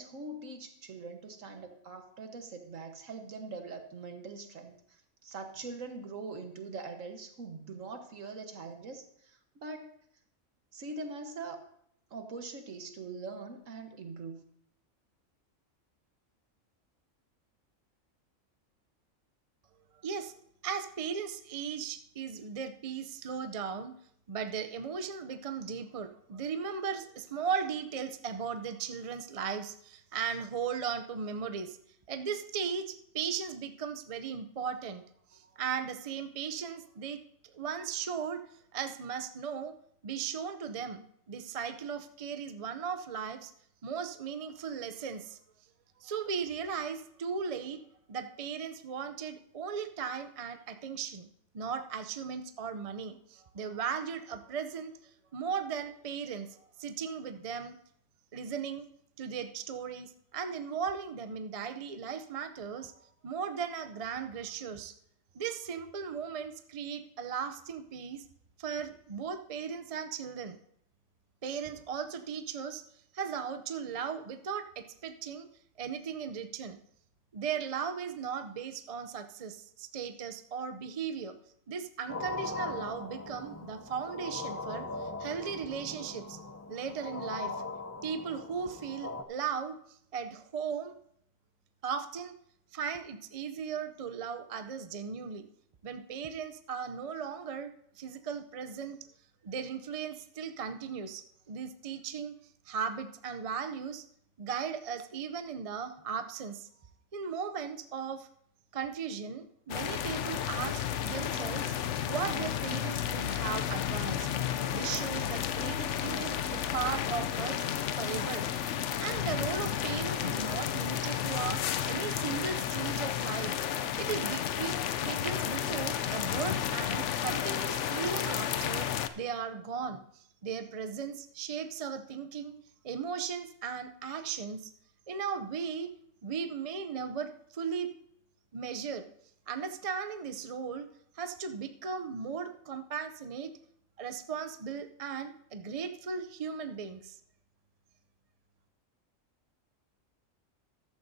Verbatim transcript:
who teach children to stand up after the setbacks help them develop mental strength. Such children grow into the adults who do not fear the challenges but see them as a opportunities to learn and improve. Yes, as parents age is their pace slow down, but their emotions become deeper. They remember small details about their children's lives and hold on to memories. At this stage, patience becomes very important, and the same patience they once showed us must now be shown to them. This cycle of care is one of life's most meaningful lessons. So we realize too late that parents wanted only time and attention, not achievements or money. They valued a present more than parents, sitting with them, listening to their stories, and involving them in daily life matters more than our grand gestures. These simple moments create a lasting peace for both parents and children. Parents also teach us as how to love without expecting anything in return. Their love is not based on success, status, or behavior. This unconditional love becomes the foundation for healthy relationships later in life. People who feel love at home often find it's easier to love others genuinely. When parents are no longer physical present, their influence still continues. These teaching, habits, and values guide us even in the absence. In moments of confusion, many people ask themselves what their parents would have advised. This shows that parents is part of us forever. And the role of parents is not limited to a any single stage of life. It is between begins before the birth and continues even after they are gone. Their presence shapes our thinking, emotions, and actions in a way we may never fully measure. Understanding this role has to become more compassionate, responsible, and grateful human beings.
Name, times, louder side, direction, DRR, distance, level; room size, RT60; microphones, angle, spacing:
voice 1, 0.0-9.9 10.7-11.6 12.1-14.4, right 3 dB, 75° right, 6 dB, 1.6 m, -43 dB
voice 2, 20.0-20.3 20.6-24.0 24.3-31.8 32.1-35.0 35.3-38.4 38.7-39.7 40.0-43.5 43.8-45.4 46.0-47.8 48.1-51.3 51.5-54.9 55.3-57.8 58.3-58.9 59.2-64.9 65.3-68.2 68.6-70.6 71.4-72.8 73.1-75.5 75.8-76.8 77.3-81.3 81.7-86.4 86.7-87.6 88.0-91.0 91.8-92.3 92.7-95.5 95.8-99.0 99.4-102.3 102.7-104.0 104.4-106.7 107.1-108.3 108.7-111.7 112.1-114.3 114.7-117.7 117.9-118.5 118.8-123.6 124.0-132.5 132.8-134.7 135.1-135.9 136.2-137.9 138.5-139.0 139.5-140.9 141.1-143.5 144.0-147.2, right 6 dB, 40° right, 8 dB, 0.5 m, -37 dB
sound 1, 82.1-89.2, left 3 dB, 20° left, 0.5 m, -40 dB
sound 2, 109.7-129.1, left 9 dB, 65° left, 0.9 m, -32 dB
14.0 x 12.0 x 2.7 m, 0.70 s
omnidirectional pair, 1.4 m